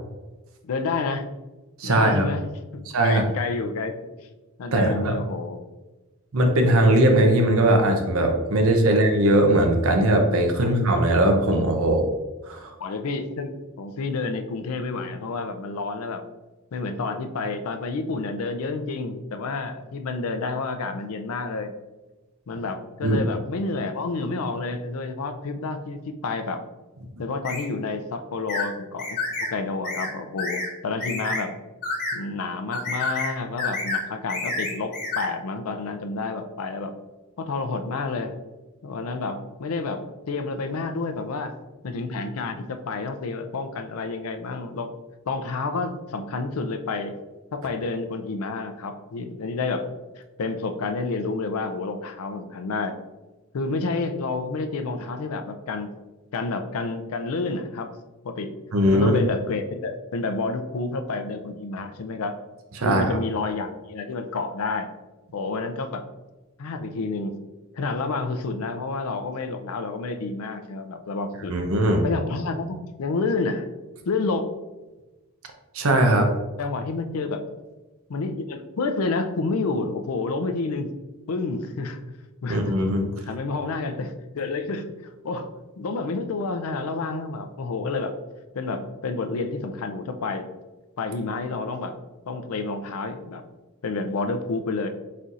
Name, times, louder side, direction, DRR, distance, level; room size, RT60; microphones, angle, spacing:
voice 1, 0.6-1.3 1.8-2.4 2.7-3.9 4.6-5.6 8.8-9.0 10.6-10.7 12.8-16.2 16.7-21.7 22.5-26.6 27.2-29.2 29.5-31.6 32.1-36.9 37.4-38.3 38.8-41.5 41.8-44.9 45.3-47.2 47.5-49.9 50.2-52.9 53.5-55.9 56.3-57.9 58.2-58.5 58.9-62.4 62.8-64.9 65.3-66.0 66.6-67.3 67.7-71.5 72.0-73.7 74.1-74.4 76.6-77.4 78.1-80.9 81.3-82.2 82.4-84.9 85.2-85.5 85.8-88.1 88.5-90.5 91.0-92.0 92.3-93.4 93.8-94.9, left 3 dB, 80° left, 7 dB, 0.4 m, -29 dB
voice 2, 1.8-2.2 2.9-3.2 4.7-5.2 6.3-12.1 12.5-12.7 23.0-23.2 58.7-59.2 62.8-63.2 71.5-72.0 75.7-76.3 82.5-83.1, right 1 dB, 70° right, 4 dB, 0.6 m, -19 dB
sound 1, 27.4-27.7 28.5-28.7 29.0-29.5 29.8-30.1 30.4-30.7 31.0-31.4 31.8-32.2 32.7-33.3 33.6-34.0 34.3-35.3, left 2 dB, 45° left, 1.3 m, -28 dB
4.3 x 3.9 x 2.4 m, 1.1 s
head